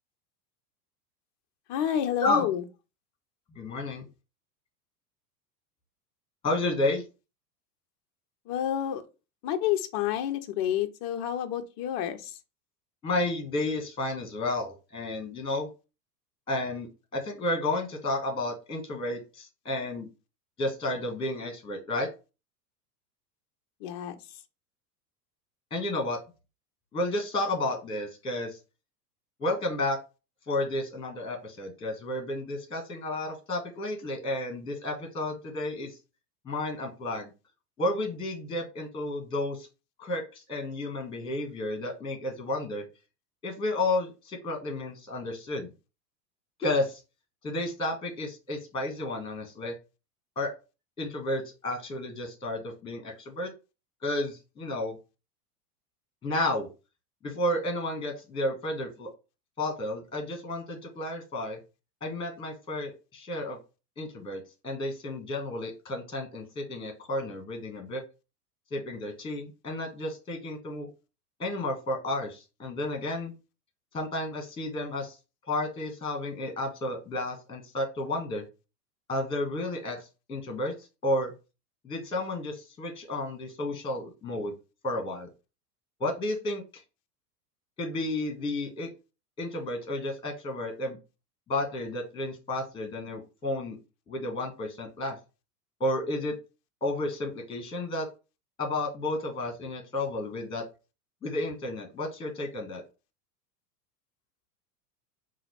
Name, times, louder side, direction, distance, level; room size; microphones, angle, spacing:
voice 1, 1.7-2.6 8.5-9.0 9.4-12.2 23.8-24.1, left 10 dB, 25° left, 0.3 m, -29 dB
voice 2, 3.5-4.1 6.4-7.0 13.0-15.7 16.5-20.1 20.6-22.1 25.7-26.2 26.9-28.6 29.4-30.0 30.5-36.0 36.4-37.3 37.8-39.7 40.0-42.8 43.4-45.7 46.6-47.0 47.4-49.7 50.4-50.5 51.0-53.5 54.0-55.0 56.2-56.7 57.2-59.1 59.6-61.6 62.0-63.6 64.0-68.0 68.7-70.9 71.4-73.3 73.9-75.2 75.5-78.4 79.1-80.7 81.0-81.3 81.8-84.5 84.8-85.3 86.0-86.8 87.8-88.9 89.4-91.0 91.5-93.8 94.1-95.1 95.8-96.3 96.8-98.1 98.6-100.6 101.2-102.8, left 1 dB, 10° left, 1.3 m, -32 dB
3.9 x 2.6 x 4.5 m
figure-of-eight pair, 85°, 49 cm